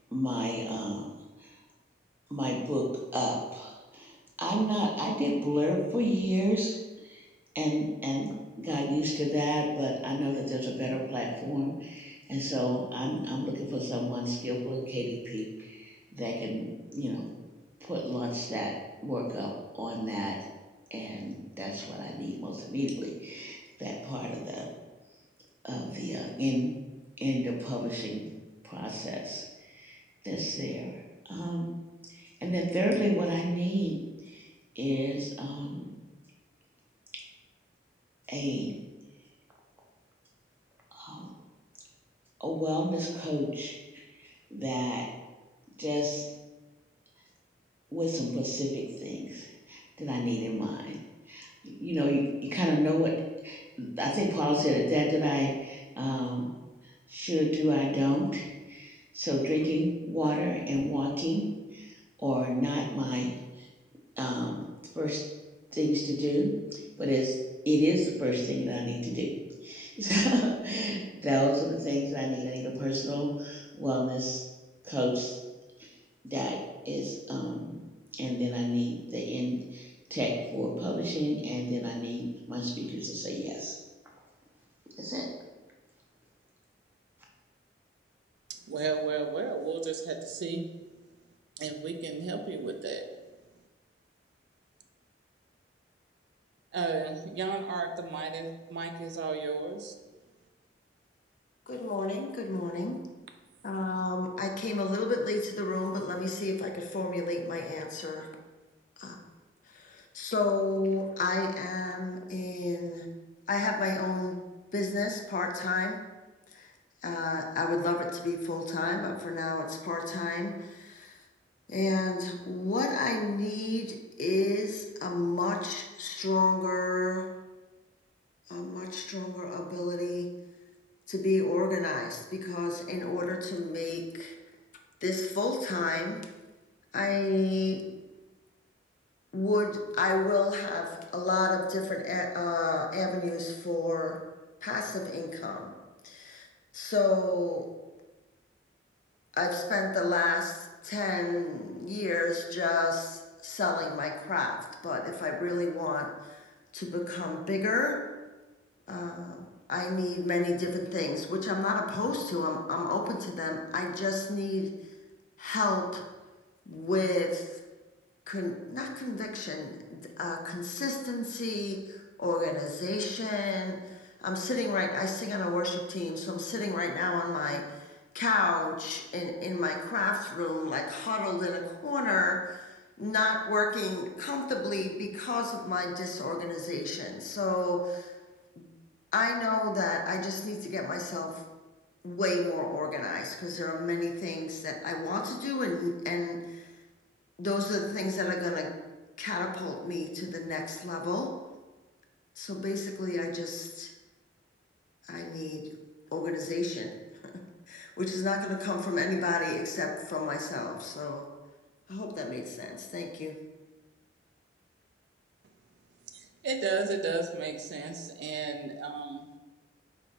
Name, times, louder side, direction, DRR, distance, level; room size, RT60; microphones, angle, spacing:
voice 1, 0.1-1.1 1.4-1.5 2.3-2.8 3.1-7.3 7.5-17.2 17.8-18.7 19.0-20.3 20.9-24.7 25.6-26.7 27.2-28.3 28.6-30.0 30.2-31.0 31.3-31.7 32.1-34.0 34.3-34.5 34.7-35.9 38.3-38.7 40.9-41.3 42.4-45.0 45.8-46.3 47.9-51.0 51.3-53.1 53.4-56.5 57.1-63.7 64.2-64.6 64.9-65.2 65.7-67.4 67.7-69.3 69.6-74.4 74.8-75.4 75.8-75.9 76.2-76.6 76.8-77.8 78.2-83.8 85.0-85.2, equal, 10° right, -1 dB, 0.7 m, -31 dB
voice 2, 88.5-90.7 91.6-93.1 96.7-99.9 216.1-219.3, right 4 dB, 70° right, 6 dB, 0.4 m, -33 dB
voice 3, 101.7-103.0 103.6-108.3 109.0-109.2 109.7-113.1 113.5-114.4 114.7-116.0 116.5-116.7 117.0-121.2 121.7-127.3 128.5-130.3 131.1-134.3 135.0-136.2 136.9-137.8 139.3-144.2 144.6-145.7 146.0-146.5 146.7-147.7 149.4-156.5 156.7-158.0 158.9-164.7 165.4-166.0 166.7-167.6 168.3-188.1 188.6-188.7 189.1-191.4 192.0-196.7 197.4-198.7 199.2-201.3 202.4-203.9 205.0-205.6 206.1-206.9 207.2-207.3 207.7-211.2 211.9-213.4, left 3 dB, 50° left, 4 dB, 0.4 m, -31 dB
4.4 x 2.5 x 3.9 m, 1.2 s
head